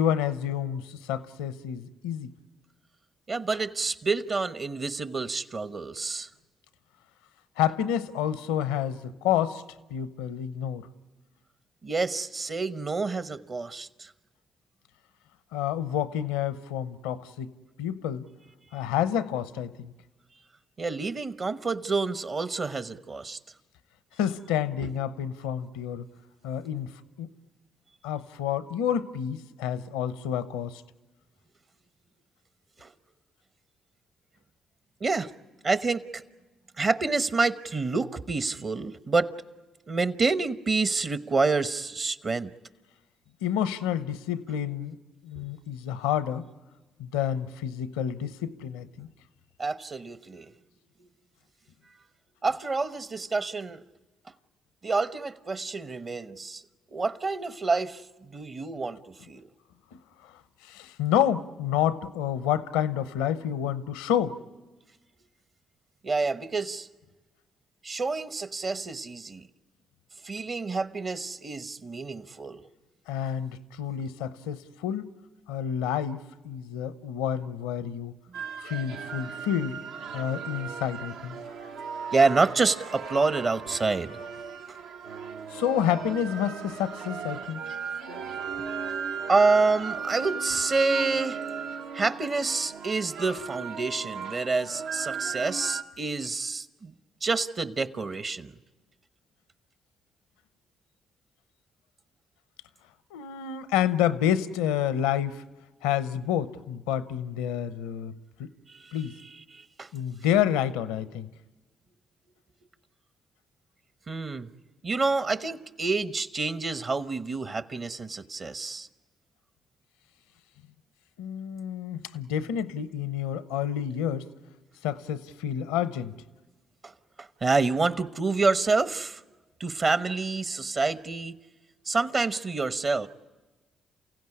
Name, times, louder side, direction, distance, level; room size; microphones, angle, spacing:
voice 1, 0.0-2.3 7.6-9.6 9.9-10.9 15.5-17.5 17.8-18.3 18.7-19.9 24.2-26.1 26.4-26.9 27.2-27.3 28.0-30.8 43.4-45.0 45.2-46.5 47.0-49.1 59.9-60.3 60.6-64.4 73.1-75.1 75.5-78.1 78.6-79.8 80.1-81.4 85.5-87.6 103.1-105.4 105.8-108.1 108.4-108.5 108.9-109.2 109.9-111.3 121.2-124.3 124.8-126.1, left 10 dB, 90° left, 0.7 m, -29 dB
voice 2, 3.3-6.3 11.8-14.1 20.8-23.4 32.8-32.9 35.0-35.3 35.6-36.2 36.8-39.3 39.9-42.5 45.3-45.4 49.6-50.5 51.0-51.1 52.4-53.8 54.8-56.6 56.9-59.5 66.0-66.9 67.8-69.5 70.2-72.6 82.1-84.2 88.6-88.7 89.3-91.4 91.9-96.9 97.2-98.5 108.7-108.9 109.5-109.9 114.1-114.5 114.8-118.9 126.8-126.9 127.2-129.2 129.6-131.4 131.9-133.1, right 3 dB, 45° right, 1.0 m, -28 dB
sound 1, 78.3-95.8, right 6 dB, 80° right, 0.9 m, -36 dB
29.0 x 16.0 x 9.8 m
supercardioid pair, 55°, 0 cm